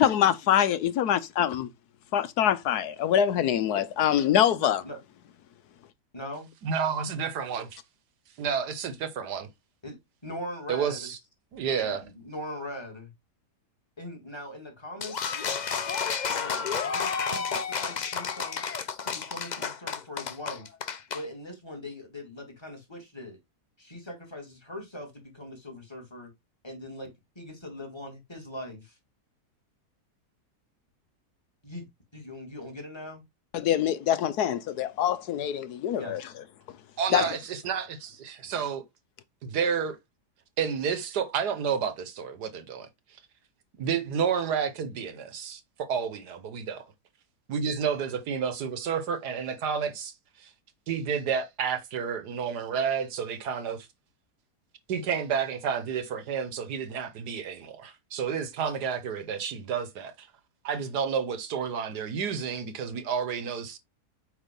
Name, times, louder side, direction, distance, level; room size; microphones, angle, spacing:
voice 1, 0.0-1.7 2.1-4.8 33.5-36.2 37.1-37.3, left 10 dB, 75° left, 1.2 m, -24 dB
voice 2, 4.6-5.0 6.1-6.5 9.8-10.0 10.2-11.1 11.6-13.1 14.0-15.3 16.3-18.6 19.0-20.7 21.1-23.4 23.8-26.3 26.6-28.9 31.6-31.9 32.1-33.2 36.0-36.3 37.1-37.3, left 1 dB, 15° left, 2.3 m, -41 dB
voice 3, 6.6-7.7 8.4-9.5 10.7-11.2 11.5-12.0 37.0-38.8 39.4-40.0 40.6-42.9 43.8-46.9 47.5-50.1 50.4-50.5 50.9-53.9 54.9-60.3 60.6-63.8, right 7 dB, 75° right, 1.6 m, -30 dB
sound 1, 15.0-21.2, left 6 dB, 50° left, 0.5 m, -31 dB
8.2 x 3.1 x 5.3 m
omnidirectional pair, 1.7 m